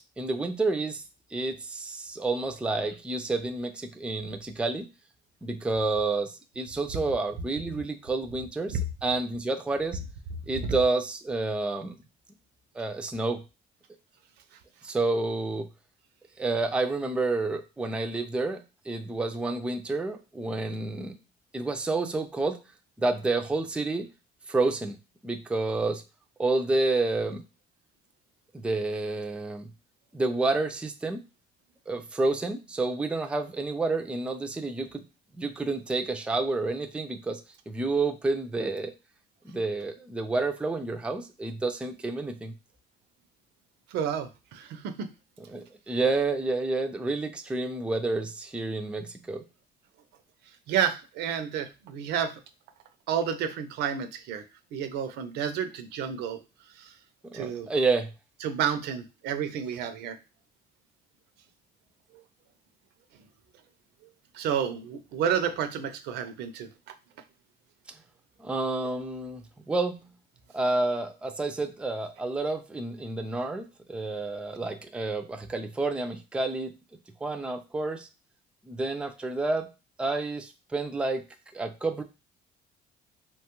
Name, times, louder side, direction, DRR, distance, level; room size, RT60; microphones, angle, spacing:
voice 1, 0.2-1.0 1.3-4.9 5.4-10.0 10.5-11.9 12.7-13.4 14.8-15.7 16.4-21.2 21.5-22.6 23.0-24.1 24.5-25.0 25.2-26.0 26.4-27.4 28.5-29.7 30.1-31.2 31.9-35.0 35.4-37.4 37.7-38.9 39.4-42.5 45.4-49.4 57.2-58.1 68.4-70.1 70.5-76.7 77.2-78.1 78.6-79.7 80.0-81.2 81.5-82.0, right 3 dB, 5° right, 5 dB, 0.3 m, -29 dB
voice 2, 43.9-45.1 50.7-52.3 53.1-54.4 54.7-56.4 56.8-56.9 57.3-57.7 58.4-60.2 64.3-66.7, right 8 dB, 80° right, 9 dB, 0.5 m, -30 dB
3.0 x 2.3 x 2.9 m, 0.29 s
cardioid pair, 110°, 17 cm